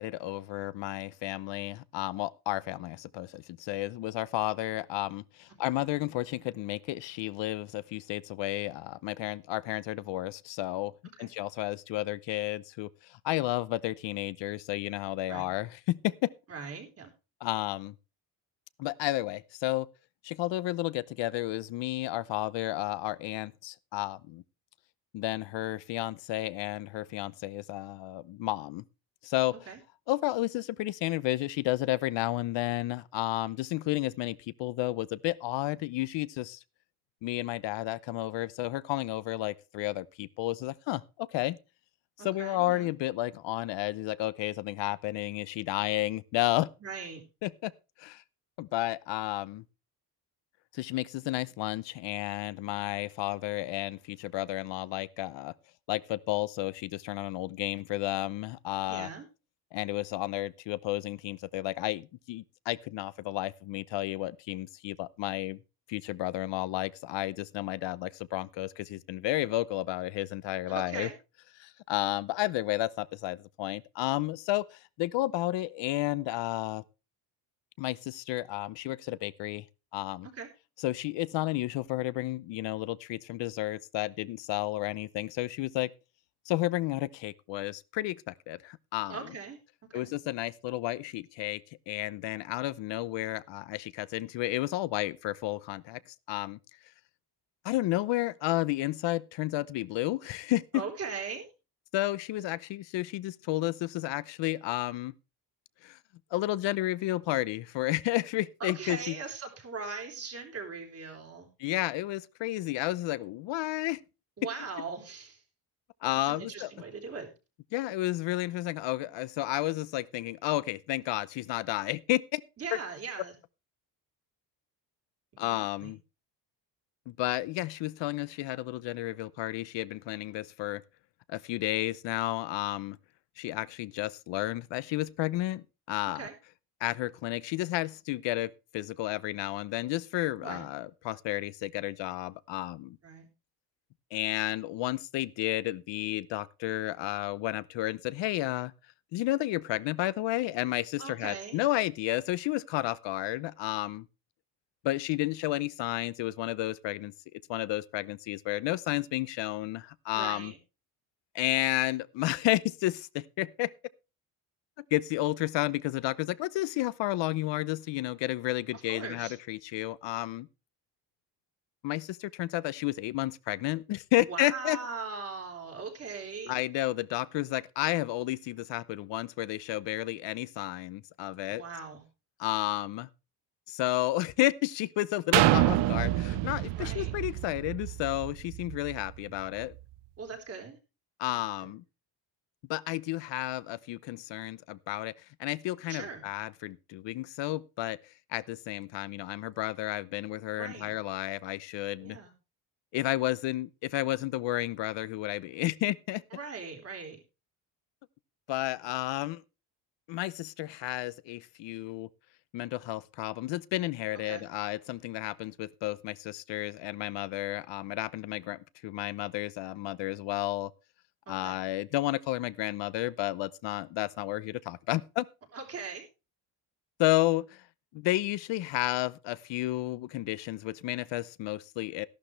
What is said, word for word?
over my family, um, well, our family, I suppose I should say, was our father. Um, our mother, unfortunately, couldn't make it. She lives a few states away. Uh, my parents, our parents are divorced, so and Okay. she also has two other kids who I love, but they're teenagers, so you know how they Right. are. Right. Yeah. um, but either way, so she called over a little get together. It was me, our father, uh, our aunt, um, then her fiancé and her fiancé's, uh, mom. So, Okay. overall, it was just a pretty standard visit. She does it every now and then. Um, just including as many people, though, was a bit odd. Usually, it's just me and my dad that come over. So, her calling over, like, three other people is just like, "Huh, okay." So, we were Okay. already Yeah. a bit, like, on edge. He's like, "Okay, is something happening? Is she dying? No." Right. But, um so she makes us a nice lunch, and my father and future brother-in-law like, uh, like football, so she just turned on an old game for them, uh, Yeah. and it was on their two opposing teams that they like. I y I could not for the life of me tell you what teams he li my future brother-in-law likes. I just know my dad likes the Broncos because 'cause he's been very vocal about it his entire life. Okay. Um, but either way, that's not besides the point. Um, so they go about it, and, uh my sister, um, she works at a bakery, um, Okay. so she it's not unusual for her to bring, you know, little treats from desserts that didn't sell or anything, so she was like so her bringing out a cake was pretty expected. Um, Okay. it was Okay. just a nice little white sheet cake, and then out of nowhere, uh, as she cuts into it it was all white for full context, um, out of nowhere, uh, the inside turns out to be blue. Okay. So she was actually so she just told us this was actually, um a little gender reveal party for everything because Okay. she A surprise gender reveal. yeah, it was crazy. I was just like, "What?" Wow. That's an Um, so interesting way to do it. yeah, it was really interesting. Okay, uh, so I was just, like, thinking, "Oh, okay, thank God she's not dying." Yeah. Yeah. Um, Exactly. but yeah, she was telling us she had a little gender reveal party. She had been planning this for a few days now. Um, she actually just learned that she was pregnant, uh, Okay. at her clinic. She just has to get a physical every now and then just for, Right. uh, prosperity's sake at her job. Um, Right. and once they did, the doctor, uh, went up to her and said, "Hey, uh, did you know that you're pregnant, by the way?" And my sister had Okay. no idea, so she was caught off guard. Um, but she didn't show any signs. It was one of those pregnancy it's one of those pregnancies where no signs being shown. Um, Right. and my sister gets the ultrasound because the doctor's like, "Let's just see how far along you are just to, you know, get a really good Of gauge on how to course. treat you." Um, my sister turns out that she was eight months pregnant. Wow. I Okay. know, the doctor's like, "I have only seen this happen once where they show barely any signs of it." Wow. Um, so she was a little caught off guard. Not but she was Right. pretty excited, so she seemed really happy about it. Well, that's good. That's good. Um, but I do have a few concerns about it, and I feel kind of Sure. bad for doing so, but at the same time, you know, I'm her brother, I've been with her Right. entire life, I should Yeah. if I wasn't if I wasn't the worrying brother, who would I be? Right. Right. But, um my sister has a few mental health problems. It's been inherited. Okay. Uh, it's something that happens with both my sisters and my mother. Um, it happened to my grand to my mother's uh, mother as well. Okay. I don't want to call her my grandmother, but let's not. That's not what we're here to talk about. Okay. So they usually have a few conditions which manifests mostly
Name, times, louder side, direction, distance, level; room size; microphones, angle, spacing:
voice 1, 0.0-10.9 11.2-16.3 17.4-17.9 18.8-19.9 20.2-24.4 25.1-28.8 29.2-29.6 30.1-36.6 37.2-41.6 42.2-46.7 47.4-47.7 48.0-48.2 48.6-49.6 50.7-55.5 55.9-59.1 59.7-65.6 65.9-71.1 71.6-76.8 77.8-79.6 79.9-80.3 80.8-85.9 86.5-89.2 89.9-96.0 96.3-96.6 97.6-100.8 101.9-105.1 105.8-106.0 106.3-109.2 111.6-114.0 116.0-116.7 117.7-122.4 125.4-126.0 127.1-130.8 131.3-133.0 133.4-136.3 136.8-143.0 144.1-148.7 149.1-154.1 154.8-157.1 157.5-160.5 161.3-163.7 164.9-170.5 171.8-174.8 176.5-181.6 182.4-183.1 183.7-189.7 191.2-191.8 192.7-195.1 195.4-198.0 198.3-202.2 202.9-206.2 208.5-209.4 210.1-212.1 212.5-220.7 221.3-225.3 227.0-227.6 227.9-232.1, left 17 dB, 80° left, 0.8 m, -32 dB
voice 2, 16.5-17.1 29.7-29.8 42.2-42.9 46.8-47.2 58.9-59.3 70.7-71.1 80.3-80.5 89.1-89.6 89.9-90.1 100.7-101.5 108.6-111.5 114.4-115.4 116.2-117.3 122.6-123.3 125.3-125.9 136.1-136.3 140.4-140.6 143.0-143.3 151.0-151.7 160.1-160.6 168.7-169.4 174.3-176.6 181.5-182.0 186.8-187.1 190.2-190.8 191.6-191.7 195.9-196.2 200.6-200.9 202.0-202.3 206.3-207.2 214.3-214.4 221.3-221.6 225.5-226.1, right 5 dB, 35° right, 4.0 m, -40 dB
sound 1, 185.3-189.1 189.6-189.7, right 14 dB, 70° right, 0.8 m, -27 dB
14.5 x 11.5 x 3.2 m
cardioid pair, 170°, 43 cm